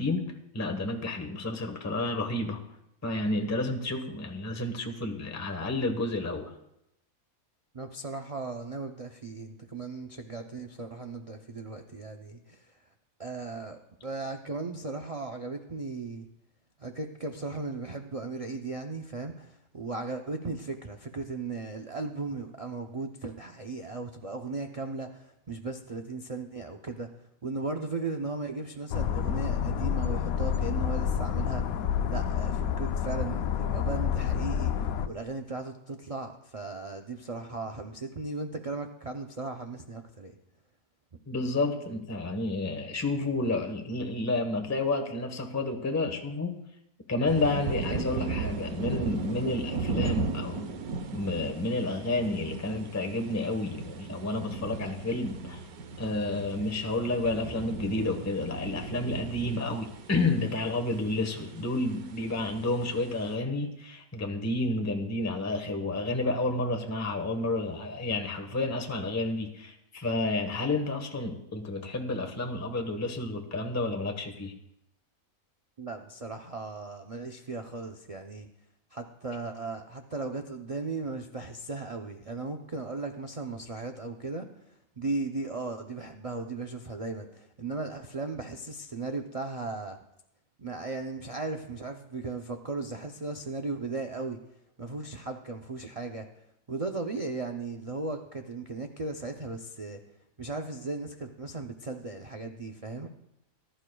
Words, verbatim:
لا ده نجح المسلسل بطريقة رهيبة. فيعني انت لازم تشوف، يعني لازم تشوف ال- على الأقل الجزء الأول. انا بصراحة ناوي ابدأ فيه، انت كمان شجعتني بصراحة ان ابدأ فيه دلوقتي يعني. آه ب- كمان بصراحة عجبتني. أنا كده كده بصراحة من اللي بحبه أمير عيد يعني فاهم. وعجبتني الفكرة، فكرة إن الألبوم يبقى موجود في الحقيقة وتبقى أغنية كاملة، مش بس ثلاثين ثانية أو كده. وإن برضه فكرة إن هو ما يجيبش مثلا أغنية قديمة ويحطها كأنه هو لسه عاملها. لأ، فكرة فعلا يبقى باند حقيقي والأغاني بتاعته تطلع، فدي بصراحة حمستني، وأنت كلامك عنه بصراحة حمسني أكتر يعني. بالظبط. انت يعني شوفوا ل- لما تلاقي وقت لنفسك فاضي وكده شوفوا. كمان بقى يعني عايز اقول لك حاجه، من من الافلام او م- من الاغاني اللي كانت بتعجبني قوي لو انا بتفرج على فيلم. آه مش هقول لك بقى الافلام الجديده وكده، لا الافلام القديمه قوي بتاع الابيض والاسود، دول بيبقى عندهم شويه اغاني جامدين جامدين على الاخر، واغاني بقى اول مره اسمعها واول مره يعني حرفيا اسمع الاغاني دي. فيعني هل انت اصلا كنت بتحب الافلام الابيض والاسود والكلام ده ولا مالكش فيه؟ لا بصراحة ماليش فيها خالص يعني. حتى حتى لو جت قدامي مش بحسها قوي. انا ممكن اقول لك مثلا مسرحيات او كده، دي دي اه دي بحبها ودي بشوفها دايما. انما الافلام بحس السيناريو بتاعها، ما يعني مش عارف مش عارف بي- كانوا بيفكروا ازاي. حاسس ده السيناريو بدائي قوي، ما فيهوش حبكة، ما فيهوش حاجة. وده طبيعي يعني، اللي هو كانت الامكانيات كده ساعتها، بس مش عارف ازاي الناس كانت مثلا بتصدق الحاجات دي فاهم.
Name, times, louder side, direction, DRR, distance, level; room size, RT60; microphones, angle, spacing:
voice 1, 0.0-2.6 3.0-6.5 41.3-46.6 47.1-50.8 51.1-55.6 56.0-74.5, left 2 dB, 15° left, 3 dB, 1.0 m, -30 dB
voice 2, 7.7-12.7 13.2-16.3 16.8-27.1 27.4-31.8 32.1-40.4 75.8-78.5 78.9-84.5 85.0-90.0 90.6-94.4 94.8-100.0 100.4-103.1, right 3 dB, 45° right, 4 dB, 0.4 m, -37 dB
sound 1, 28.9-35.1, left 8 dB, 80° left, 1.1 m, -29 dB
sound 2, 47.3-63.3, right 4 dB, 90° right, 1.4 m, -37 dB
19.5 x 11.5 x 2.3 m, 0.80 s
omnidirectional pair, 1.5 m